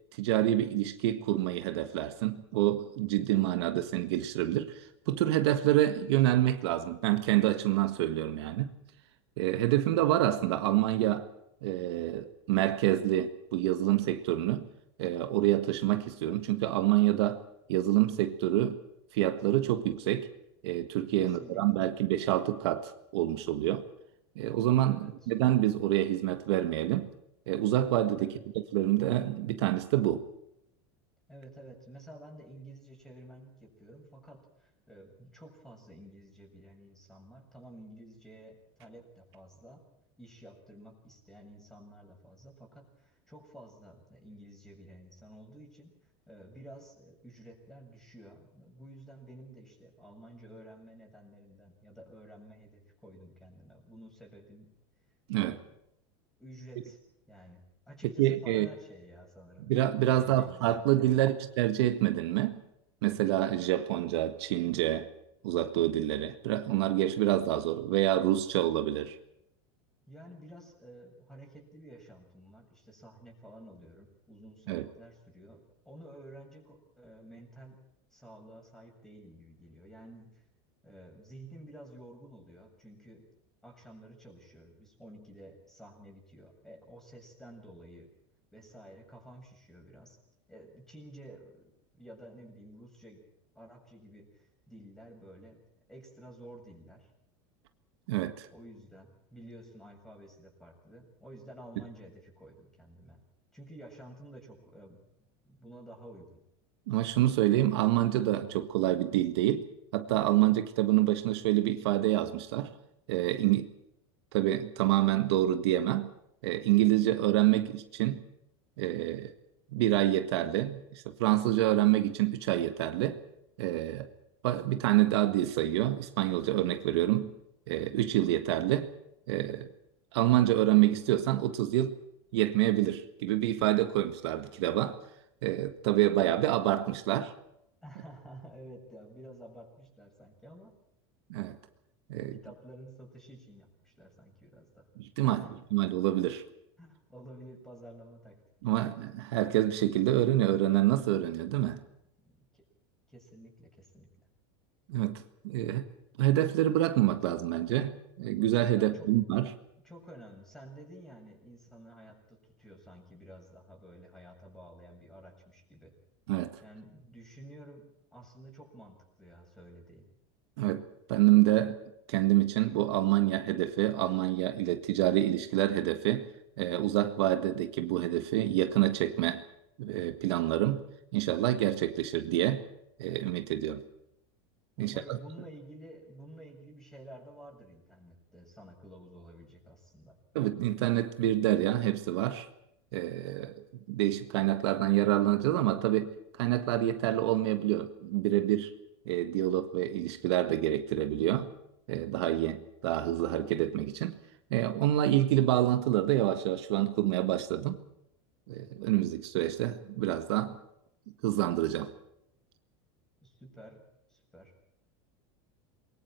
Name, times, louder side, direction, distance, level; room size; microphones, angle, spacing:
voice 1, 0.2-8.7 9.4-11.3 11.6-14.7 15.0-17.4 17.7-18.8 19.1-20.3 20.6-23.9 24.3-27.1 27.5-28.4 28.7-30.3 55.3-55.6 58.2-58.7 59.7-62.6 63.0-65.1 65.4-69.2 74.7-74.8 98.1-98.5 106.9-112.7 113.1-113.7 114.3-116.1 116.4-118.3 118.8-119.3 119.7-123.2 123.6-124.1 124.4-127.3 127.7-128.9 129.3-129.7 130.1-132.0 132.3-135.0 135.4-137.3 141.3-141.6 142.1-142.3 145.2-145.4 145.7-146.4 148.6-151.8 154.9-155.9 156.2-159.5 166.3-166.6 170.6-171.8 172.1-176.3 176.6-179.4 179.8-180.8 181.1-182.6 183.0-183.8 184.8-185.2 190.3-192.5 192.9-198.7 199.0-201.5 201.9-204.2 204.5-207.8 208.5-210.5 211.2-211.9, right 14 dB, 80° right, 1.7 m, -27 dB
voice 2, 21.2-21.9 24.8-25.3 28.2-28.5 31.3-39.8 40.2-45.9 46.3-54.7 55.4-55.6 56.4-57.0 57.3-59.7 60.1-60.7 61.1-61.4 70.1-77.8 78.1-80.4 80.8-83.2 83.6-88.1 88.5-90.2 90.5-93.2 93.5-95.6 95.9-97.1 98.5-103.2 103.5-105.0 105.4-106.4 137.8-140.8 142.3-144.9 145.2-145.6 146.8-148.8 152.2-152.6 153.1-154.1 158.7-159.1 159.8-166.0 166.6-170.1 184.8-190.2 213.2-213.8 214.1-214.5, right 1 dB, 5° left, 7.5 m, -51 dB
28.0 x 23.0 x 4.6 m
supercardioid pair, 140°, 14 cm